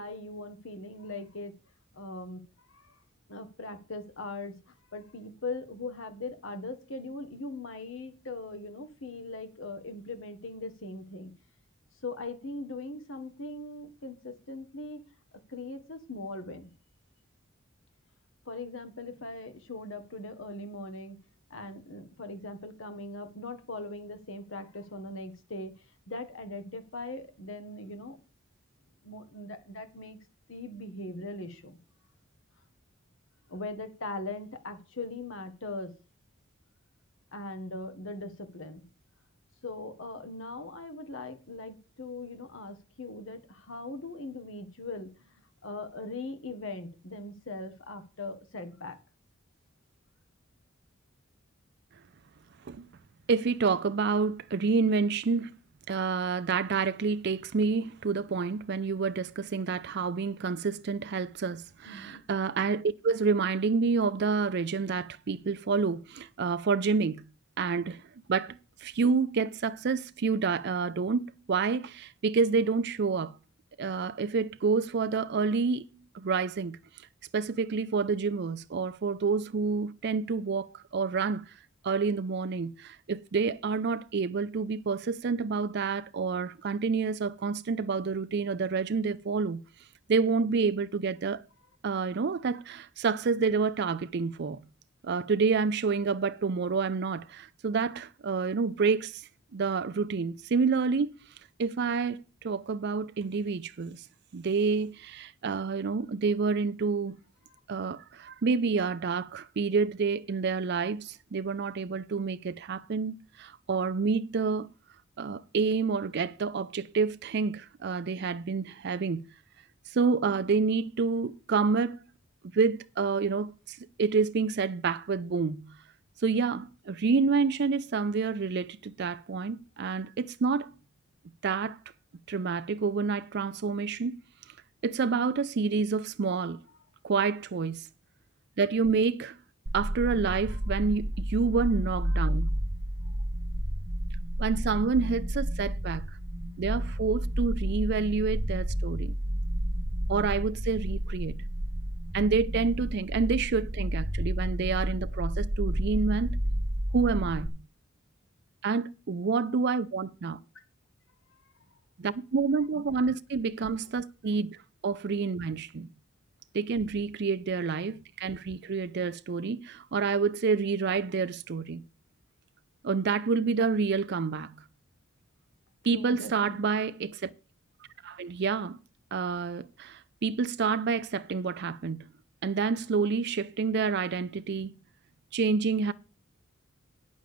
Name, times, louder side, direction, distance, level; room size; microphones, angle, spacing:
voice 1, 0.0-1.5 1.9-2.4 2.7-3.0 3.3-4.6 4.9-11.3 12.0-15.0 15.5-16.7 18.4-21.2 21.5-25.7 26.1-28.2 29.0-30.2 30.5-31.8 33.5-35.9 37.3-38.8 39.6-45.3 45.6-49.0 61.8-62.2 107.5-107.6 140.7-140.8 143.0-143.1 160.5-160.6 175.9-176.6, left 2 dB, 65° left, 1.6 m, -40 dB
voice 2, 53.3-55.5 55.9-67.2 67.6-68.0 68.3-73.4 73.8-75.8 76.1-76.8 77.3-81.5 81.8-89.6 90.1-91.4 91.8-94.6 95.0-99.2 99.5-101.1 101.6-104.0 104.3-107.2 107.7-114.7 115.2-119.2 119.9-122.0 122.5-125.8 126.2-130.7 131.4-131.8 132.3-134.2 134.8-136.6 137.0-137.9 138.6-139.4 139.7-142.6 144.4-146.2 146.6-149.2 150.1-151.4 152.1-156.4 156.9-157.5 158.6-160.4 162.0-164.6 164.8-165.9 166.5-171.8 172.8-174.6 175.8-177.3 178.0-178.8 179.1-182.1 182.4-184.7 185.3-185.9, right 5 dB, 55° right, 0.5 m, -28 dB
sound 1, 139.7-157.5, right 1 dB, 25° right, 1.0 m, -31 dB
9.2 x 6.2 x 6.7 m
head